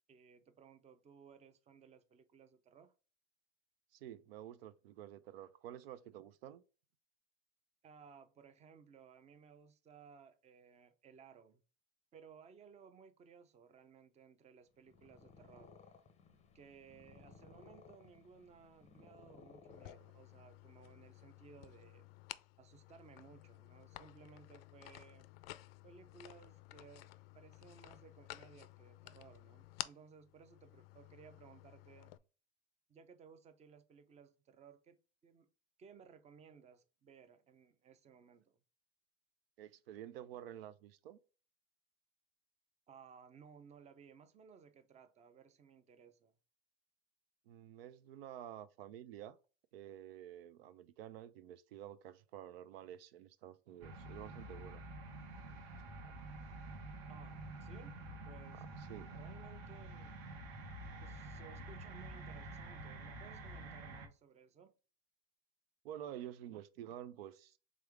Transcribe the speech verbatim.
Y te pregunto, ¿tú eres fan de las películas de terror? Sí, me gustan las películas de terror. ¿Cuáles son las que te gustan? Ah, por ejemplo, a mí me gusta eh, El Aro, pero hay algo muy curioso realmente entre las películas de terror, que hasta el momento ninguna me ha dado mucho miedo, o sea, como en el sentido de asustarme mucho, ¿no? Simplemente fue películas que parecían más de comedia que de terror, ¿no? Entonces, por eso te pre- o quería preguntarte, ya que te gustan a ti las películas de terror, ¿qué, qué, qué me recomiendas ver en este momento? ¿Expediente Warren la has visto? Ah, no, no la vi. Más o menos de qué trata, a ver si me interesa. Mm, es de una familia eh, americana que investiga casos paranormales en Estados Unidos. Es bastante buena. Ah, sí, pues Sí, realmente pues, se escucha muy interesante. ¿Me puedes comentar más sobre eso? bueno, ellos investigan, pues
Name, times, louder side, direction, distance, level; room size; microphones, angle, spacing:
voice 1, 0.1-2.9 7.8-11.6 12.1-15.7 16.5-22.1 22.6-25.3 25.8-27.1 27.3-32.1 32.9-35.5 35.8-38.6 42.9-46.3 57.1-58.0 58.2-58.6 59.1-60.1 61.0-64.7, right 6 dB, 25° right, 0.6 m, -60 dB
voice 2, 3.9-6.6 39.6-41.2 47.5-49.4 49.7-54.8 56.0-56.2 58.8-59.1 65.8-67.6, right 11 dB, 80° right, 0.5 m, -50 dB
Purr, 14.7-20.4, left 5 dB, 25° left, 0.6 m, -60 dB
sound 1, 19.7-32.2, left 17 dB, 75° left, 0.4 m, -53 dB
sound 2, 53.8-64.1, right 2 dB, 55° right, 1.1 m, -49 dB
3.7 x 3.3 x 3.4 m
supercardioid pair, 110°, 30 cm